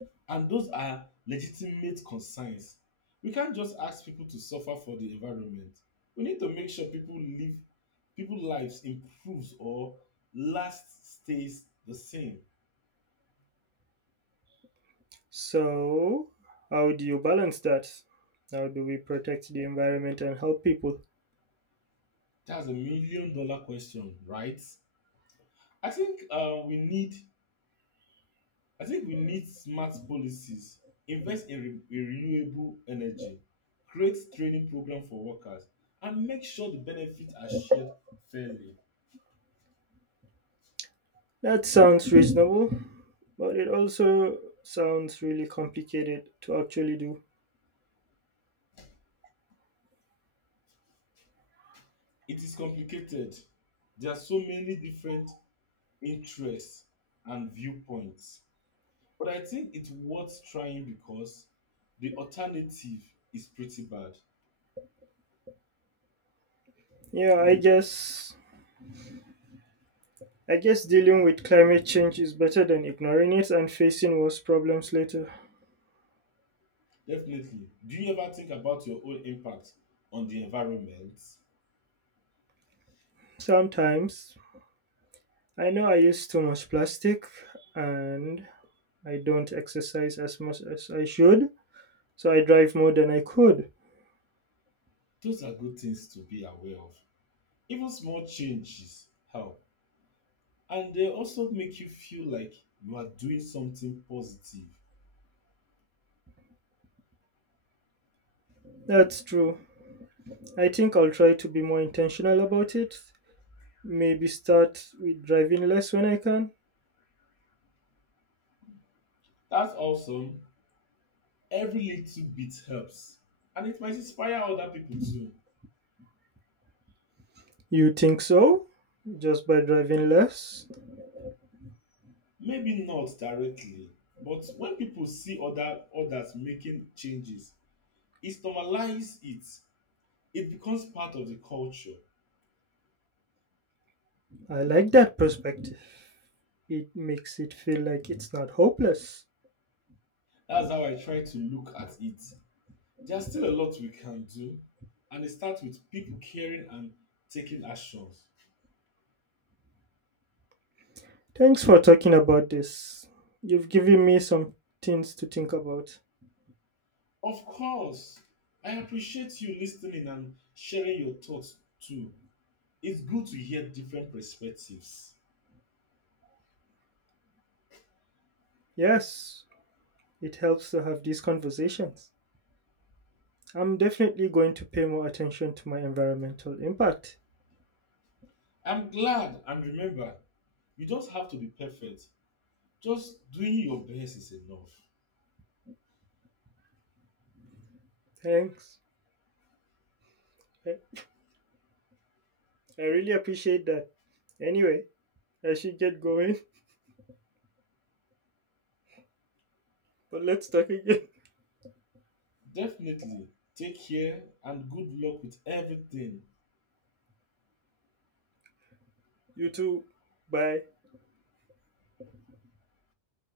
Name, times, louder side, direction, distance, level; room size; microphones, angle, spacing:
voice 1, 0.3-2.7 3.2-5.7 6.2-7.6 8.2-10.0 10.3-10.8 11.3-11.6 11.9-12.4 22.5-24.7 25.8-27.3 28.8-30.7 31.1-33.4 33.9-35.6 36.0-37.9 38.3-38.7 48.8-48.9 52.3-53.4 54.0-55.4 56.0-56.8 57.2-58.4 59.2-61.4 62.0-64.2 77.1-79.7 80.1-81.3 95.2-96.9 97.7-99.0 99.3-99.6 100.7-104.7 118.7-118.8 119.5-120.5 121.5-123.1 123.5-125.4 132.4-137.5 138.2-139.6 140.3-142.0 150.5-152.3 153.1-154.7 155.1-157.0 157.3-158.2 167.2-168.2 168.6-171.5 171.8-172.2 172.8-175.1 177.7-177.8 188.6-190.2 190.8-192.1 192.8-194.7 212.5-213.3 213.6-216.2, left 4 dB, 90° left, 1.3 m, -34 dB
voice 2, 15.3-16.2 16.7-18.0 18.5-20.9 33.2-33.3 37.5-37.9 41.4-42.8 43.4-44.4 44.7-46.2 46.5-47.1 67.1-68.3 68.8-69.2 70.5-75.4 83.4-84.2 85.6-88.4 89.0-91.5 92.2-93.6 108.9-109.6 110.3-113.0 113.8-116.5 124.9-125.2 127.7-128.6 129.1-130.6 130.9-131.3 144.5-145.7 146.7-149.2 153.0-153.1 161.4-163.0 163.4-164.5 164.8-166.0 178.8-179.4 180.3-181.9 183.5-187.1 198.2-198.5 200.7-201.0 202.8-203.8 204.4-204.8 205.4-206.4 210.1-211.0 219.4-219.8 220.3-220.6, right 1 dB, 10° right, 0.6 m, -23 dB
4.8 x 2.1 x 2.6 m
omnidirectional pair, 1.0 m